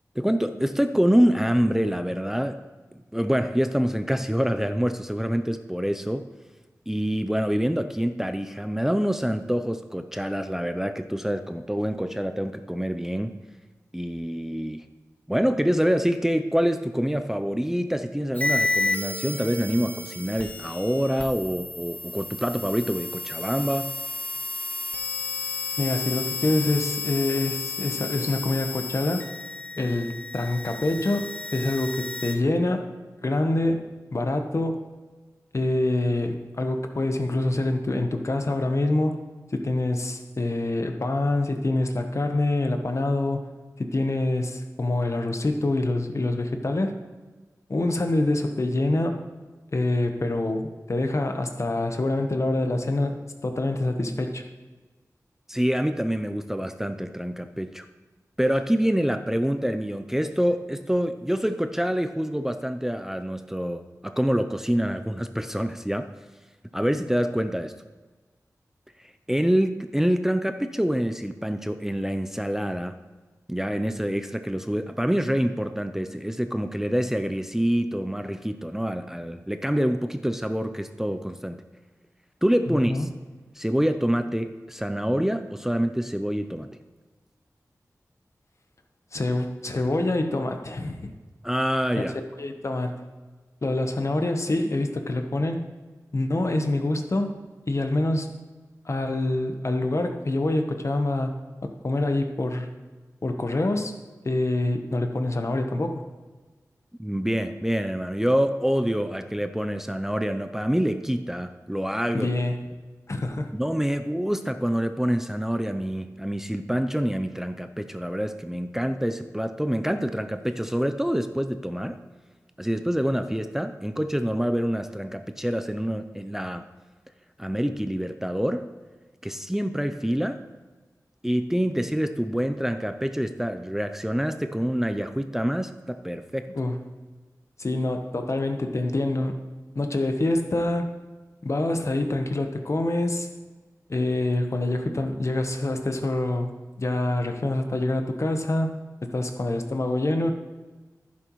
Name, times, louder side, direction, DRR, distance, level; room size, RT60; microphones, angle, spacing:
voice 1, 0.2-2.6 3.1-6.3 6.9-13.4 13.9-14.9 15.3-24.0 55.5-57.9 58.4-66.1 66.7-67.7 69.0-72.9 73.5-81.6 82.4-83.1 83.6-86.7 91.4-92.1 107.0-112.3 113.5-122.0 122.6-126.6 127.4-128.7 129.2-130.4 131.2-136.5, equal, 5° right, 8 dB, 0.5 m, -26 dB
sound 1, 18.3-32.3, left 3 dB, 25° left, 1.0 m, -32 dB
voice 2, 25.8-29.3 29.8-32.9 33.2-34.8 35.5-39.3 39.5-43.5 43.8-46.9 47.7-49.2 49.7-53.2 53.4-54.4 82.7-83.1 89.1-91.1 92.4-93.0 93.6-95.7 96.1-97.3 97.7-98.3 98.8-101.3 101.6-102.7 103.2-104.0 104.2-106.0 112.1-112.5 113.1-113.5 136.5-136.7 137.6-139.4 139.7-140.9 141.4-143.3 143.9-146.5 146.8-148.7 149.1-150.3, left 2 dB, 50° left, 6 dB, 1.0 m, -26 dB
11.0 x 10.5 x 3.1 m, 1.3 s
wide cardioid pair, 55°, 6 cm